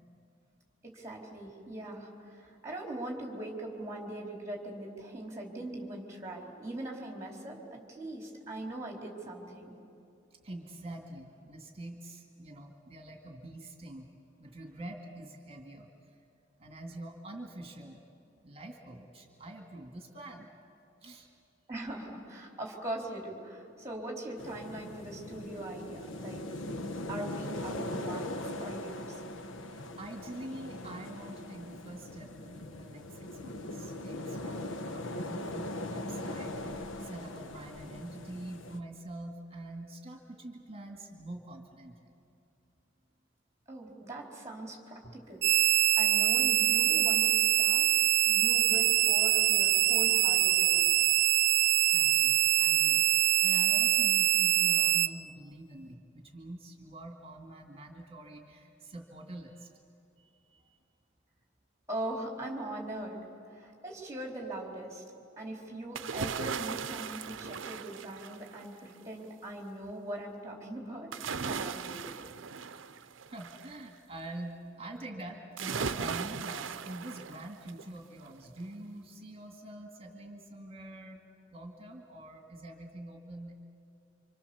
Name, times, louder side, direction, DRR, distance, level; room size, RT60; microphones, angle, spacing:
voice 1, 0.8-9.7 21.7-26.4 27.1-29.2 43.7-45.5 46.0-47.9 48.3-50.8 61.9-65.0 65.4-72.2, right 1 dB, 15° right, 0 dB, 4.2 m, -41 dB
voice 2, 10.4-14.1 14.4-15.9 16.6-18.0 18.4-20.5 21.0-21.3 29.6-42.0 45.0-45.1 51.9-59.7 60.2-60.8 72.9-81.2 81.5-83.6, right 1 dB, 30° right, 2 dB, 2.2 m, -45 dB
sound 1, 24.4-38.8, left 1 dB, 90° left, 1.1 m, -40 dB
sound 2, 45.4-55.1, right 15 dB, 55° right, 1.0 m, -24 dB
sound 3, 66.0-68.8 71.1-73.7 75.6-77.9 78.3-78.4, right 6 dB, 85° right, 0.7 m, -38 dB
29.0 x 25.5 x 7.2 m, 2.6 s
head